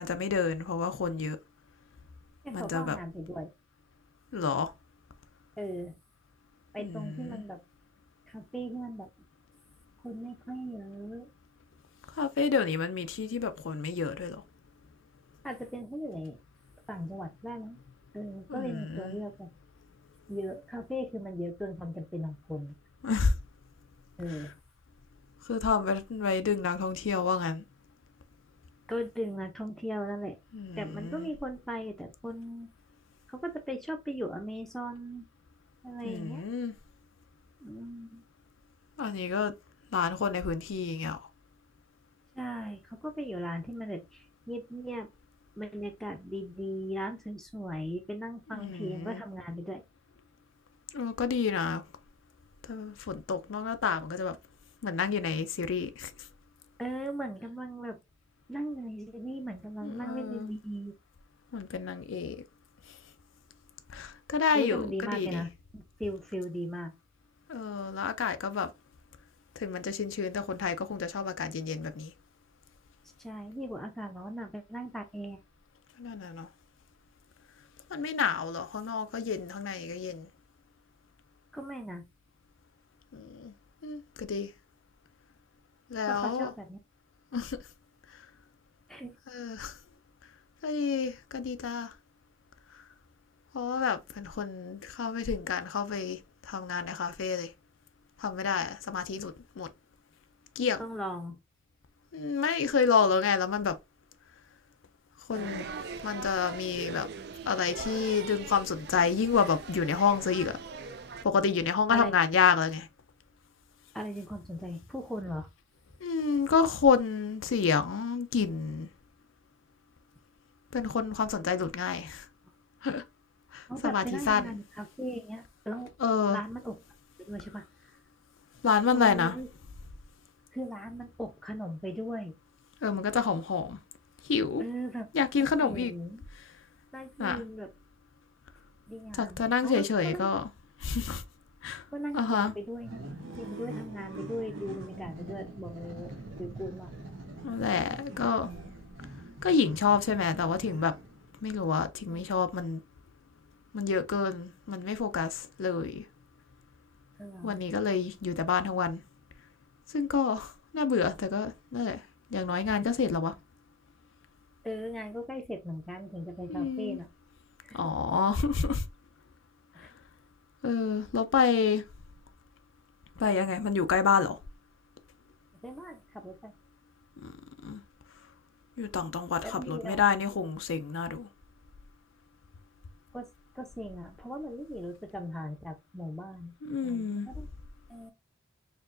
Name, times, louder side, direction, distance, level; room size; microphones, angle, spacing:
voice 1, 0.0-1.4 2.5-3.0 4.3-4.7 6.8-7.4 12.2-14.4 18.5-19.2 23.0-23.3 25.5-27.6 30.5-31.3 36.0-36.7 39.0-39.5 39.9-41.2 48.5-49.2 50.9-51.8 52.7-54.4 54.8-56.1 59.8-60.5 61.5-62.4 63.9-65.4 67.5-68.7 69.6-72.1 76.0-76.5 77.9-80.3 83.1-83.5 83.8-84.5 85.9-86.5 87.3-87.6 89.3-89.7 90.6-91.9 93.5-96.2 96.5-97.5 98.2-99.7 100.6-100.8 102.1-103.7 105.3-105.7 106.0-107.1 107.5-110.6 111.2-112.9 116.0-118.9 120.7-122.2 122.8-123.0 123.5-124.5 126.0-126.4 128.6-129.4 132.8-133.8 134.3-134.6 135.1-135.9 137.2-137.4 139.2-140.4 140.8-141.2 141.6-141.8 142.1-142.5 147.4-148.5 149.4-150.9 151.4-152.8 153.7-156.0 157.4-159.0 159.9-162.0 162.3-163.3 166.5-167.0 167.7-168.8 170.6-171.8 173.2-174.4 177.2-177.3 177.6-177.8 178.8-181.3 186.6-187.3, left 6 dB, 85° left, 0.5 m, -29 dB
voice 2, 2.4-3.5 5.6-6.0 6.7-7.6 8.3-9.1 10.0-11.3 15.4-16.4 16.9-17.8 18.1-19.5 20.3-22.8 24.2-24.5 28.9-30.4 30.8-32.7 33.3-35.3 35.8-36.4 37.6-38.2 42.3-45.1 45.6-49.8 56.8-58.0 58.5-60.9 64.5-66.9 73.2-75.4 81.5-82.0 86.1-86.8 88.9-89.2 100.8-101.4 111.9-112.1 113.9-115.5 123.7-125.9 126.3-126.8 127.2-127.7 128.9-129.5 130.5-132.3 134.6-135.1 135.6-136.2 136.9-137.7 138.9-140.3 141.9-146.9 152.1-152.3 157.2-157.6 164.6-167.1 167.6-167.8 169.7-169.9 175.6-176.5 179.4-180.0 183.1-183.3 183.5-186.6 186.8-187.5 187.9-188.1, equal, ahead, 0.6 m, -38 dB
sound 1, 105.3-111.2, right 5 dB, 55° right, 0.4 m, -41 dB
sound 2, 142.8-151.4, right 2 dB, 85° right, 1.0 m, -44 dB
4.4 x 2.9 x 2.5 m
head